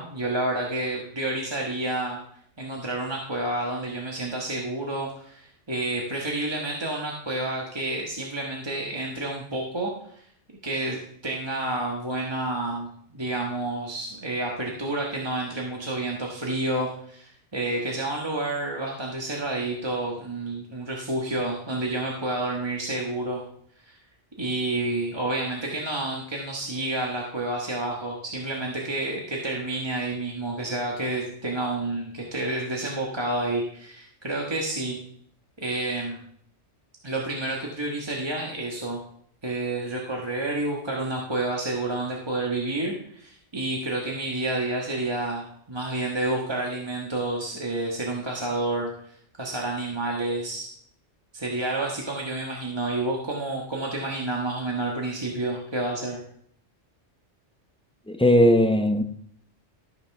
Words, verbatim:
Yo la verdad que priorizaría encontrar una cueva donde yo me sienta seguro, eh, preferiblemente una cueva que simplemente entre un poco, que tenga buena, digamos, eh, apertura, que no entre mucho viento frío, eh, que sea un lugar bastante cerradito, un, un refugio donde yo me pueda dormir seguro. Y obviamente que no, que no siga la cueva hacia abajo, simplemente que, que termine ahí mismo, que sea que tenga un, que esté des- desembocado ahí. Creo que sí. Eh, lo primero que priorizaría es eso, eh, recorrer y buscar una cueva segura donde poder vivir. Y creo que mi día a día sería más bien de buscar alimentos, eh, ser un cazador, cazar animales. Sería algo así como yo me imagino. ¿Y vos cómo, cómo te imaginas más o menos al principio que va a ser? Eh,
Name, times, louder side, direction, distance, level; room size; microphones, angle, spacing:
voice 1, 0.0-2.2 2.6-10.3 10.6-11.0 11.2-23.4 23.8-24.0 24.4-35.0 35.6-36.2 37.0-39.0 39.4-50.7 51.3-56.2, right 2 dB, 25° right, 1.3 m, -29 dB
voice 2, 58.1-59.0, equal, 5° left, 0.5 m, -18 dB
13.0 x 5.8 x 5.8 m
omnidirectional pair, 1.2 m